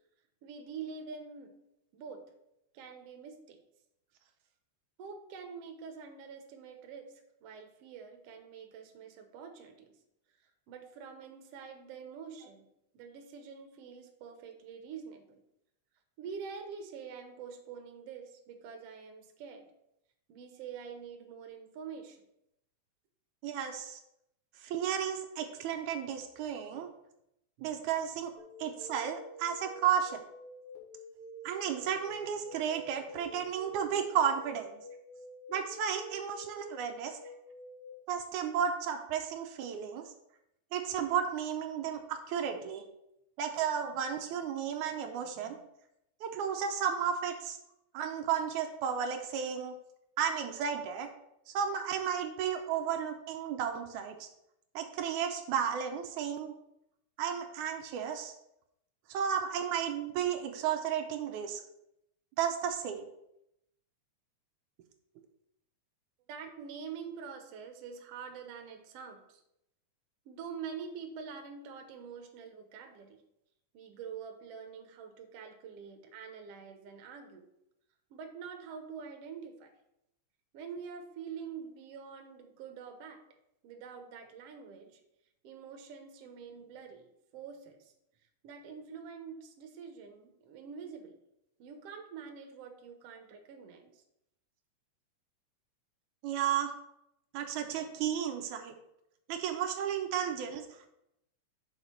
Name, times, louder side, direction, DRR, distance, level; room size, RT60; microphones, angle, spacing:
voice 1, 0.4-1.5 1.9-2.2 2.7-3.6 5.0-7.0 7.4-9.9 10.7-12.6 12.9-15.4 16.2-19.7 20.3-22.2 37.2-37.3 43.2-43.3 66.3-69.4 70.2-73.2 73.7-77.4 78.1-79.7 80.5-83.2 83.6-85.0 85.4-87.1 87.3-87.9 88.4-91.2 91.6-94.0, right 6 dB, 65° right, 5 dB, 1.8 m, -46 dB
voice 2, 23.4-24.0 24.6-26.9 27.6-28.3 28.6-30.2 31.4-34.8 35.5-37.2 38.1-40.0 40.7-42.8 43.4-45.6 46.2-47.6 47.9-49.7 50.2-51.1 51.5-54.3 54.8-56.5 57.2-58.3 59.1-61.6 62.4-63.0 96.2-96.7 97.3-98.7 99.3-100.7, right 8 dB, 85° right, 4 dB, 2.1 m, -33 dB
sound 1, 28.4-37.9, equal, 20° left, 1.7 m, -49 dB
6.5 x 4.8 x 5.7 m, 0.82 s
omnidirectional pair, 3.4 m